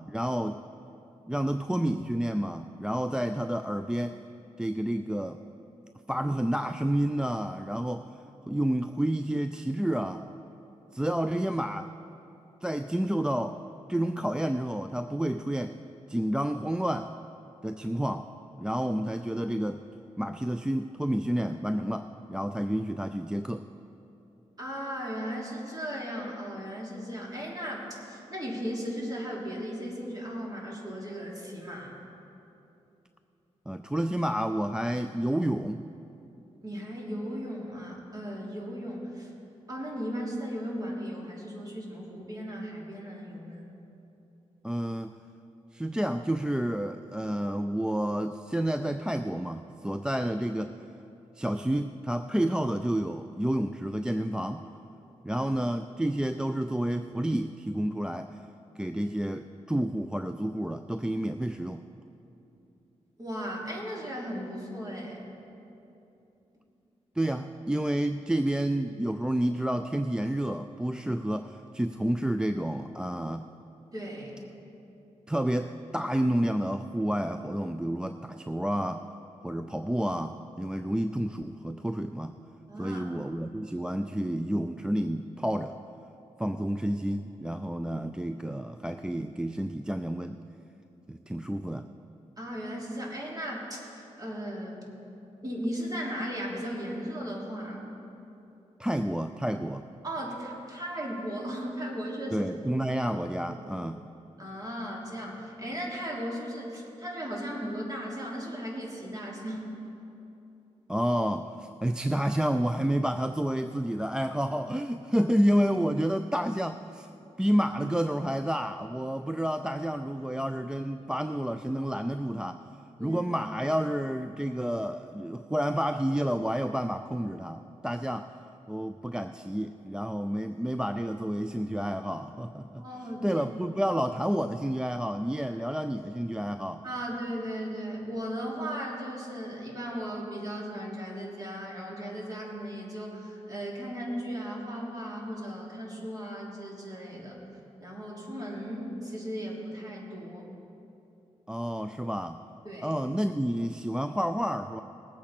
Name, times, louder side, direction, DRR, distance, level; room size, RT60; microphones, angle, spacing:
voice 1, 0.1-0.6 1.3-4.2 4.6-5.4 6.1-8.1 8.5-10.3 10.9-11.9 12.6-13.6 13.9-15.8 16.1-17.1 17.6-18.3 18.6-19.8 20.2-23.7 33.7-35.8 44.6-45.2 45.7-50.7 51.4-54.7 55.2-58.4 58.8-61.9 67.2-73.5 75.3-79.1 79.4-82.4 82.8-85.8 86.4-90.4 91.1-91.9 98.8-99.9 102.3-104.1 110.9-117.1 117.4-122.7 123.0-128.3 128.7-132.8 133.2-136.8 151.5-152.5 152.8-154.8, right 1 dB, 5° right, 8 dB, 0.4 m, -30 dB
voice 2, 24.6-32.0 36.6-39.3 39.7-43.7 55.3-55.5 63.2-65.2 73.9-74.4 82.7-83.0 92.4-94.9 95.4-97.9 100.0-102.5 103.5-103.6 104.4-109.6 115.1-115.3 123.0-123.2 132.8-133.4 136.8-147.4 147.8-150.4 152.6-152.9, equal, 30° right, -3 dB, 3.2 m, -36 dB
20.0 x 8.7 x 4.3 m, 2.9 s
cardioid pair, 70°, 12 cm